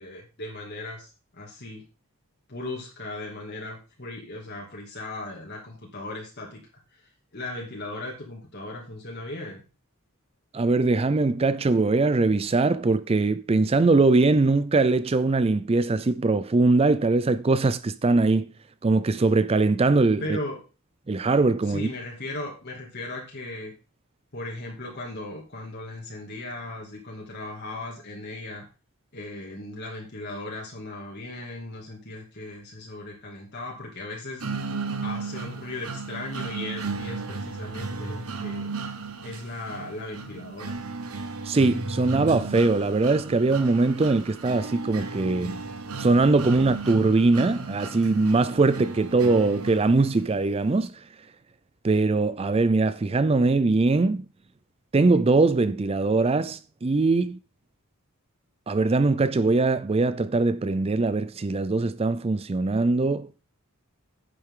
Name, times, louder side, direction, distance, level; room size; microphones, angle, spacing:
voice 1, 0.0-1.8 2.5-7.0 7.3-9.6 20.2-20.6 21.7-23.7 24.3-28.7 29.1-34.4 35.0-38.7 39.2-40.8, left 2 dB, 50° left, 2.3 m, -37 dB
voice 2, 10.5-18.5 18.8-20.4 21.1-21.9 41.4-45.6 46.0-50.9 51.8-54.2 54.9-57.4 58.7-63.3, right 3 dB, 25° right, 0.4 m, -21 dB
sound 1, 34.4-50.4, right 4 dB, 80° right, 1.3 m, -35 dB
10.0 x 7.8 x 3.7 m
head